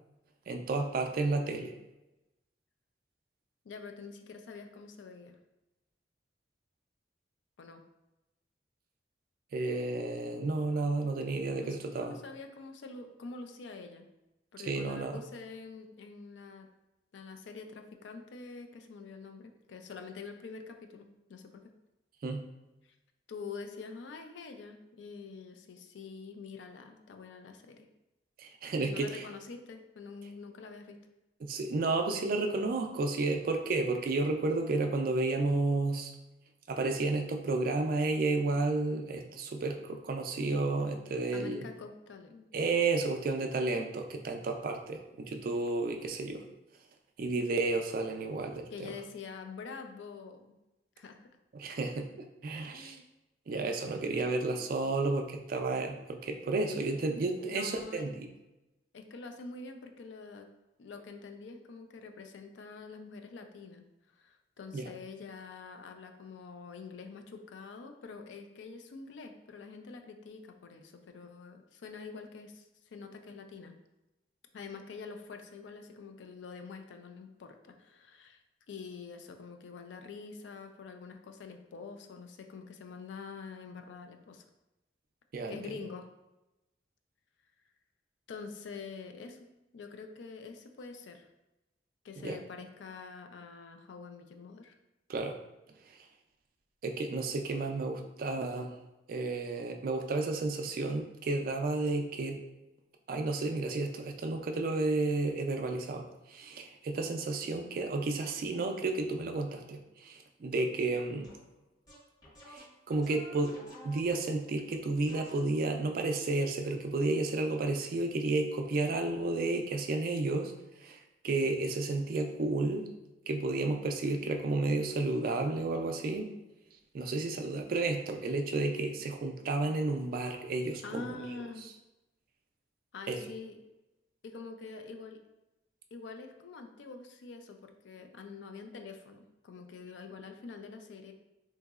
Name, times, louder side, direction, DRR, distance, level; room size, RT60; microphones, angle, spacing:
voice 1, 0.5-1.7 9.5-12.2 14.6-15.2 22.2-22.5 28.4-29.2 31.4-36.1 36.7-41.6 42.5-46.4 47.2-48.9 51.5-53.0 53.5-58.3 64.7-64.9 85.3-85.6 92.2-92.4 95.1-95.4 96.8-98.7 99.1-102.4 103.1-111.3 112.5-113.6 113.8-120.5 120.8-121.0 121.2-122.9 123.3-126.3 126.9-131.0 133.1-133.2, right 3 dB, 50° right, 5 dB, 0.3 m, -32 dB
voice 2, 3.6-5.4 7.6-7.8 11.6-14.1 14.5-16.7 17.1-21.7 23.3-27.9 28.8-31.0 41.3-42.5 48.7-50.6 51.0-51.3 51.7-51.8 52.7-53.0 54.2-54.3 57.4-58.1 58.9-60.5 60.8-63.8 64.2-73.7 74.5-84.4 85.5-86.1 88.3-91.3 92.0-94.7 130.8-131.7 132.9-133.6 134.2-135.2 135.9-141.1, left 4 dB, 75° left, 6 dB, 0.4 m, -46 dB
sound 1, 111.2-111.5 111.9-114.5 114.9-115.7, left 1 dB, 20° left, 0.9 m, -52 dB
3.8 x 2.7 x 2.3 m, 0.96 s
head